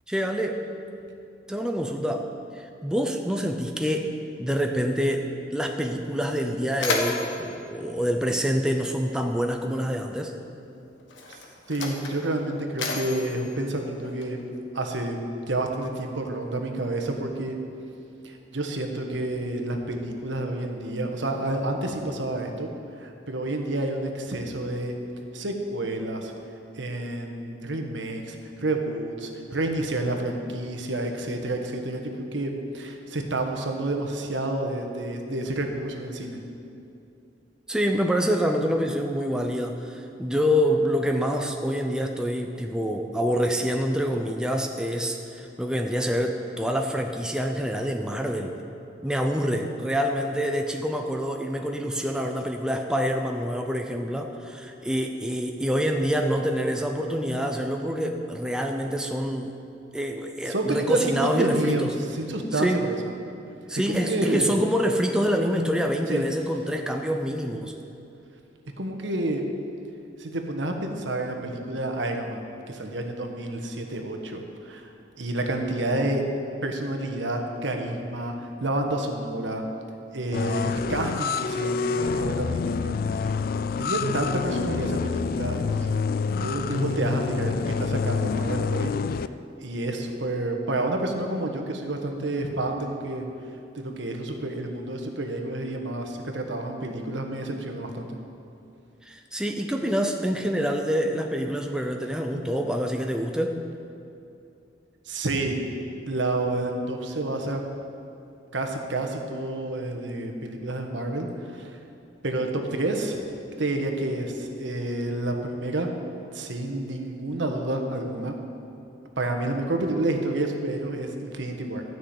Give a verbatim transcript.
Che, Ale, te hago una consulta. ¿Vos no sentís que de repente las películas del día de hoy o del presente no son tan buenas como las de antes? Sí, yo realmente creo que es un pensamiento que hace ya bastante tiempo ronda mi cabeza porque yo siento que las películas de hoy en día, o sea, a- antes sí pasaba esto, pero hoy en día hay un exceso de secuelas, en remakes, reboots, reiniciar la franquicia, etcétera, etcétera. Yo creo que se está abusando demasiado de, de- de ese recurso en el cine. Sí, me parece realmente una visión muy válida. Yo lo que más hoy en día estoy tipo aborreciendo entre comillas es lo que vendría a ser toda la franquicia en general de Marvel. Me aburre. Realmente de chico me acuerdo irme con ilusión a ver una película de Spider-Man nueva, por ejemplo. Y, y- y hoy en día no tener esa oportunidad de hacerlo porque realmente son eh, eh, Son películas que son recocinados y refritos. aburridos, sin sustancia por Sí, eso. Es sí, como es, es que son como que, refritos de la misma historia veinte veces sí, con tres cambios mínimos. es como que si te pones a pensar en la película Iron Man, que salió en el dos mil siete ocho y la cantidad de personalidad, carisma, la banda sonora, eh, el casting que hicieron alrededor de la película, tenía tanta personalidad esa película y luego te volteas a mirar lo que está sacando Marvel hoy y es súper, para una persona como yo que soy bastante fan de lo que, de lo que es lo super- el mundo de superhéroes y demás retratado en películas, me decepciona bastante. Sí, ¿y qué opinas en general de las películas de superhéroes? ¿Tenés algún top, algo así que te guste? Sí, la, el top se basa casi, casi todo en de películas de Marvel, pero el top tres te diría que es eh, la primera, sin ninguna duda alguna. Para mí la mejor película de historia de superhéroes es Infinity War.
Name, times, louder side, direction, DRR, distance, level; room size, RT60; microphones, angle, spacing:
voice 1, 0.1-0.6 1.5-4.1 4.4-10.4 37.7-48.6 49.0-59.5 59.9-61.9 62.5-62.9 63.7-67.7 99.1-103.6, equal, 5° right, 3 dB, 0.6 m, -26 dB
Mechanisms, 6.3-9.0 10.0-10.2 11.0-14.6, left 3 dB, 75° left, 1.4 m, -33 dB
voice 2, 11.7-14.4 14.7-15.2 15.5-17.6 18.2-22.7 23.0-24.9 25.3-26.3 26.7-36.4 60.5-63.0 63.9-64.6 66.1-66.2 68.8-69.4 70.2-74.9 75.2-76.2 76.6-79.6 80.1-83.4 83.8-86.0 86.3-88.9 89.6-93.3 93.7-98.2 105.0-105.6 106.0-107.6 108.5-111.8 112.2-113.2 113.6-115.9 116.3-118.4 119.2-121.8, right 1 dB, 80° right, 3 dB, 1.3 m, -29 dB
sound 1, 80.3-89.3, left 5 dB, 50° left, 0.3 m, -27 dB
13.0 x 6.1 x 8.7 m, 2.6 s
head